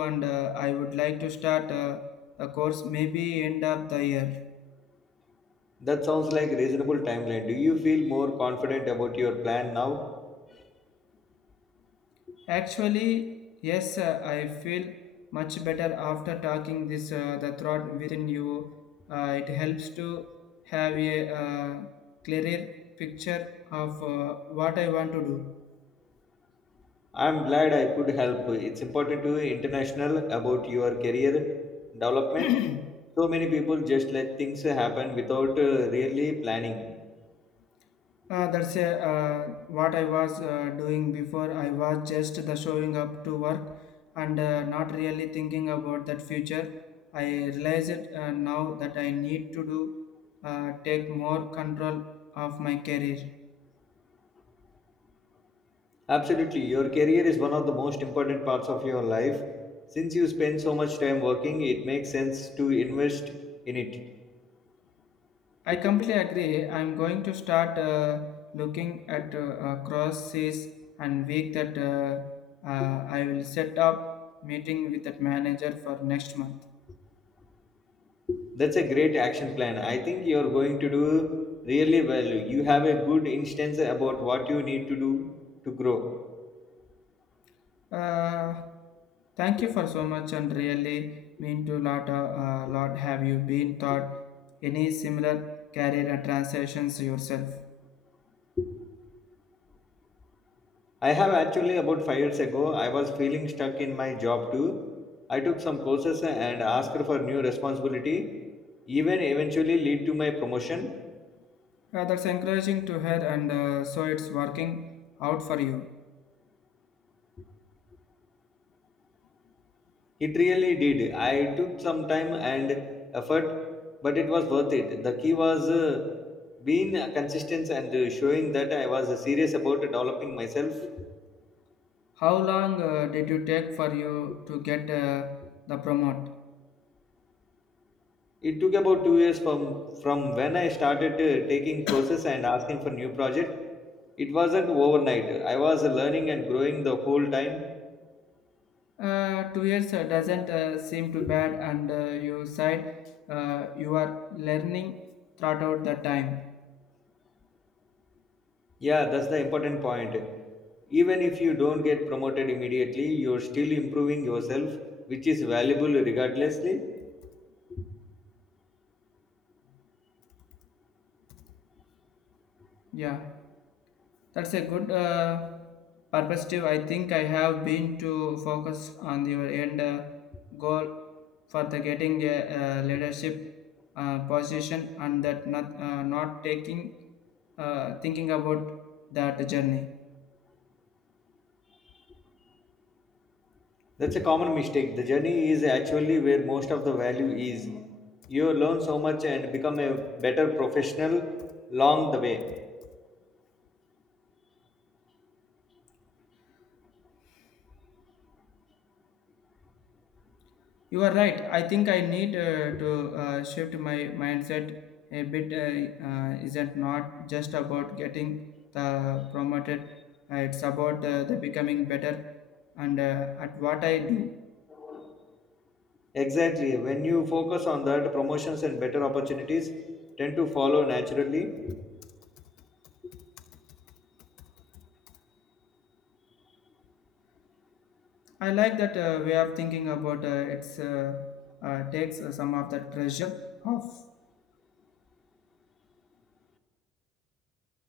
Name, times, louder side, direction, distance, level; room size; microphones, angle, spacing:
voice 1, 0.0-2.1 2.4-4.5 12.5-15.0 15.3-18.8 19.1-20.3 20.7-21.9 22.2-25.6 32.4-33.0 38.3-43.7 44.2-46.8 47.1-49.9 50.4-52.1 52.3-53.3 65.6-70.7 71.0-72.3 72.6-74.1 74.4-76.6 87.9-88.7 89.4-94.2 94.6-97.7 111.9-114.9 115.2-115.9 132.2-135.4 135.7-136.4 141.9-142.1 149.0-153.0 153.3-155.0 155.4-156.5 172.9-173.3 174.4-175.7 176.1-180.2 180.5-181.0 181.5-183.5 184.0-186.9 187.6-188.8 189.1-189.9 210.9-214.8 215.1-218.4 218.7-219.9 220.3-222.3 222.8-224.3 238.4-241.3 241.6-244.0, left 12 dB, 85° left, 0.8 m, -29 dB
voice 2, 5.8-10.0 27.1-31.5 31.9-32.5 33.2-36.9 56.1-59.4 60.0-63.3 63.7-63.9 78.3-81.3 81.6-85.3 85.7-86.1 98.6-98.7 101.0-104.8 105.3-108.3 108.9-110.9 120.2-122.9 123.1-123.5 124.0-126.0 126.6-130.8 138.4-139.8 140.0-143.5 144.2-147.6 151.2-151.3 158.8-160.3 160.9-164.7 165.1-166.8 194.0-197.9 198.3-201.3 201.7-202.4 224.7-225.1 226.1-229.7 230.2-231.8, left 4 dB, 30° left, 3.6 m, -26 dB
23.0 x 23.0 x 9.1 m
cardioid pair, 105°, 0 cm